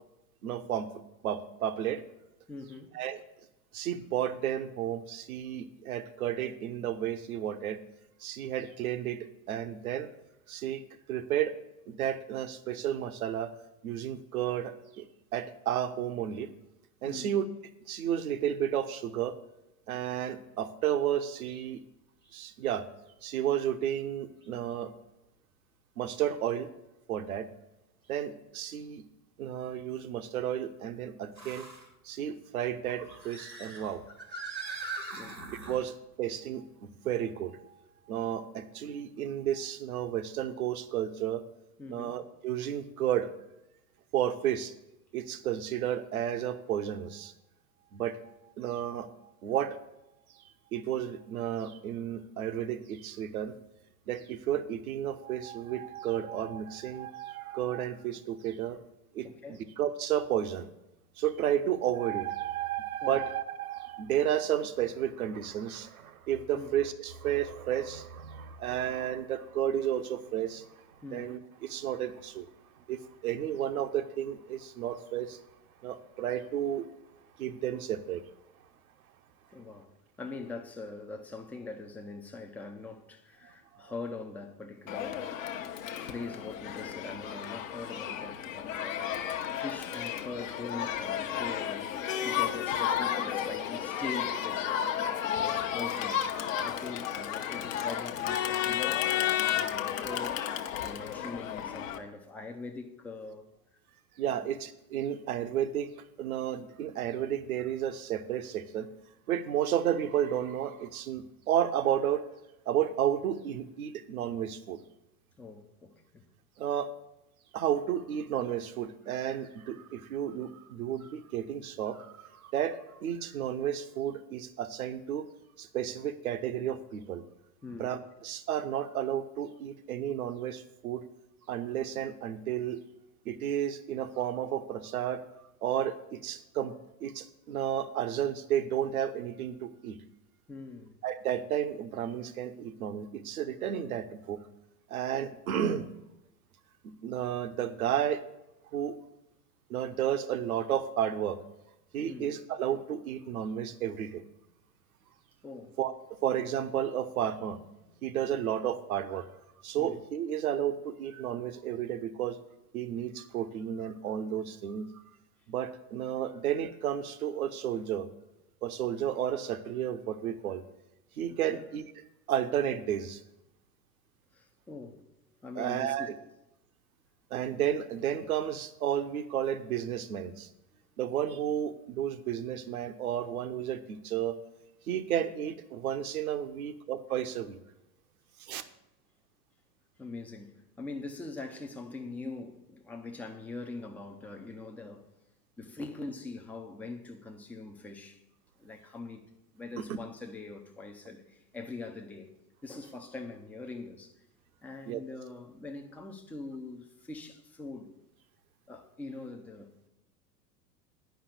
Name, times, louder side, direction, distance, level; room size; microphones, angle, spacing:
voice 1, 0.4-0.9 1.2-2.0 2.9-3.2 3.7-7.8 8.2-9.2 9.5-10.1 10.5-10.8 11.1-11.5 11.9-13.5 13.8-15.0 15.3-16.5 17.0-17.4 17.9-19.3 19.9-21.8 22.3-22.8 23.2-24.9 26.0-26.7 27.1-27.5 28.1-29.0 29.4-31.6 32.0-34.0 35.7-37.6 38.1-41.4 41.9-43.3 44.1-44.7 45.1-47.3 47.9-48.2 48.6-49.1 49.4-49.8 50.7-53.5 54.1-58.8 59.1-60.7 61.2-70.7 71.1-72.5 72.9-75.4 75.8-76.9 77.4-78.2 104.2-105.9 106.2-108.9 109.3-112.2 112.7-114.8 116.6-116.9 117.5-125.3 125.6-127.2 127.8-128.0 128.2-131.0 131.5-132.8 133.3-135.2 135.6-136.7 137.0-140.0 141.0-144.4 144.9-145.9 147.0-148.2 148.7-148.9 149.7-151.4 151.9-154.2 155.8-155.9 156.2-157.6 158.0-159.2 159.6-162.4 162.7-164.9 165.5-168.1 168.6-170.6 171.2-171.8 172.3-173.2 175.6-176.1 177.3-180.5 181.0-184.4 184.9-187.6 188.5-188.6 199.9-200.0 204.9-205.0, right 10 dB, 60° right, 1.0 m, -32 dB
voice 2, 2.5-3.0 17.0-17.4 35.2-35.7 41.8-42.2 59.2-59.7 63.0-63.3 66.6-66.7 71.0-71.4 79.5-85.3 85.8-89.3 89.6-91.9 92.2-95.1 95.4-103.5 104.2-104.5 115.4-116.3 127.6-128.0 140.5-141.0 145.2-145.3 152.1-152.3 155.4-155.8 159.8-160.0 171.3-171.6 174.3-175.0 175.4-176.2 190.0-195.1 195.6-198.2 198.6-199.2 199.5-202.3 202.6-204.1 204.6-207.9 208.7-209.9, left 3 dB, 5° left, 0.5 m, -43 dB
sound 1, 21.4-21.6 22.3-22.4 24.4-24.5 28.0-28.1 31.3-31.9 32.8-35.8, right 3 dB, 85° right, 2.2 m, -41 dB
Crowd, 84.9-102.0, left 10 dB, 50° left, 1.0 m, -32 dB
10.5 x 5.5 x 8.3 m
figure-of-eight pair, 90°, 50 cm